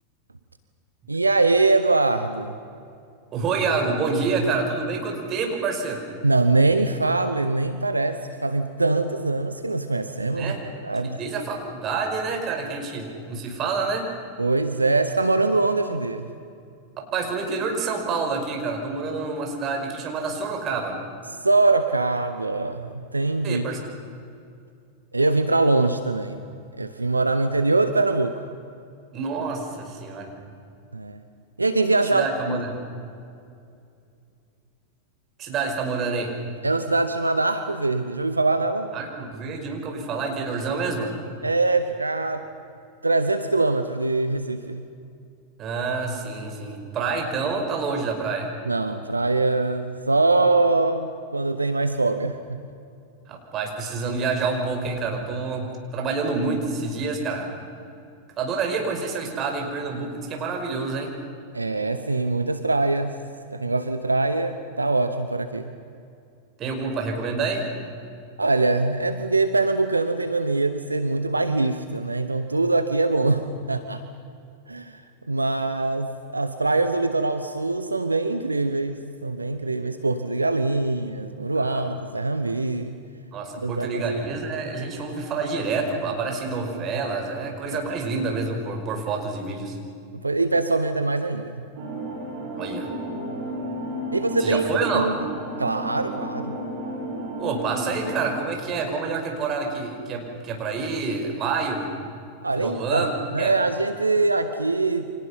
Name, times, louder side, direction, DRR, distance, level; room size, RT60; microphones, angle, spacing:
voice 1, 1.1-2.5 6.2-10.5 10.8-11.2 14.4-16.3 21.3-23.6 25.1-26.4 26.8-28.5 30.9-31.2 31.6-32.6 36.6-38.9 41.4-42.5 43.0-44.9 48.6-52.6 61.5-63.2 63.5-65.7 68.4-74.0 74.7-75.0 75.3-83.0 83.6-84.0 87.7-87.8 90.2-91.6 94.1-95.1 95.6-96.6 102.4-105.1, right 3 dB, 80° right, 9 dB, 1.1 m, -23 dB
voice 2, 3.3-6.1 10.3-10.7 11.0-14.1 17.0-21.0 23.4-23.8 29.1-30.3 32.1-32.8 35.4-36.3 38.9-41.2 45.6-48.5 53.3-57.5 58.4-61.1 66.6-67.7 81.6-81.8 83.3-89.8 92.6-92.9 94.4-95.1 97.4-101.9 102.6-103.1 103.4-103.6, right 4 dB, 30° right, 2 dB, 5.5 m, -28 dB
sound 1, 91.8-98.3, right 1 dB, 55° right, 7.0 m, -33 dB
30.0 x 25.5 x 5.8 m, 2.5 s
figure-of-eight pair, 90°, 0 cm